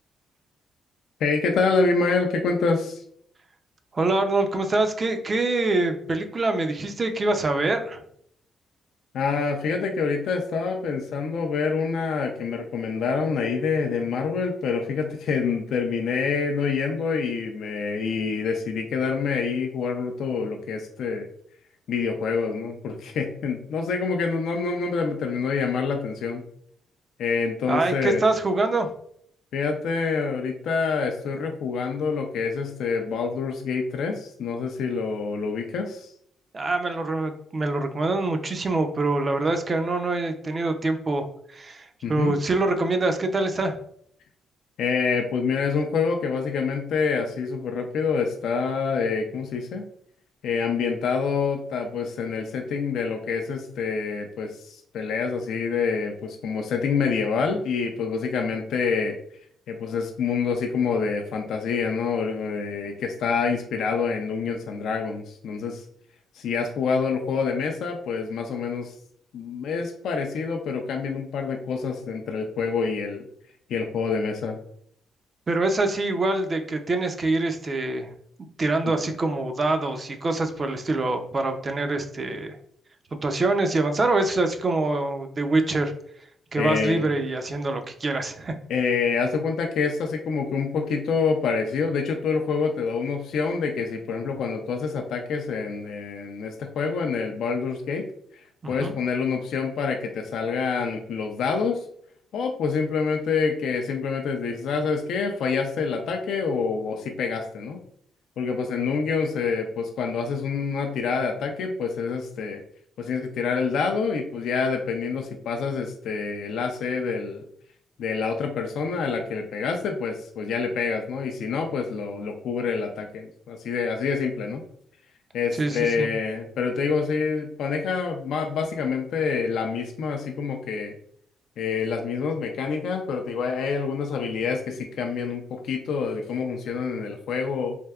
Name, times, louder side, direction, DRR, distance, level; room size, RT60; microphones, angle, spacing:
voice 1, 1.2-3.0 9.1-21.3 21.9-26.4 27.2-28.2 29.5-36.1 42.0-42.3 44.8-49.8 50.4-59.2 59.7-65.8 66.3-68.9 69.3-73.3 73.7-74.6 86.6-87.0 88.7-98.1 98.7-101.8 102.3-107.8 108.4-112.6 113.0-117.4 118.0-124.6 125.3-131.0 131.6-137.8, left 5 dB, 70° left, 3 dB, 0.4 m, -27 dB
voice 2, 3.9-8.0 27.7-28.9 36.5-43.8 75.5-78.1 78.6-82.6 83.2-85.9 86.5-88.5 98.6-98.9 125.6-126.1, right 2 dB, 35° right, 6 dB, 0.4 m, -25 dB
3.3 x 2.6 x 2.3 m, 0.67 s
cardioid pair, 90°, 0 cm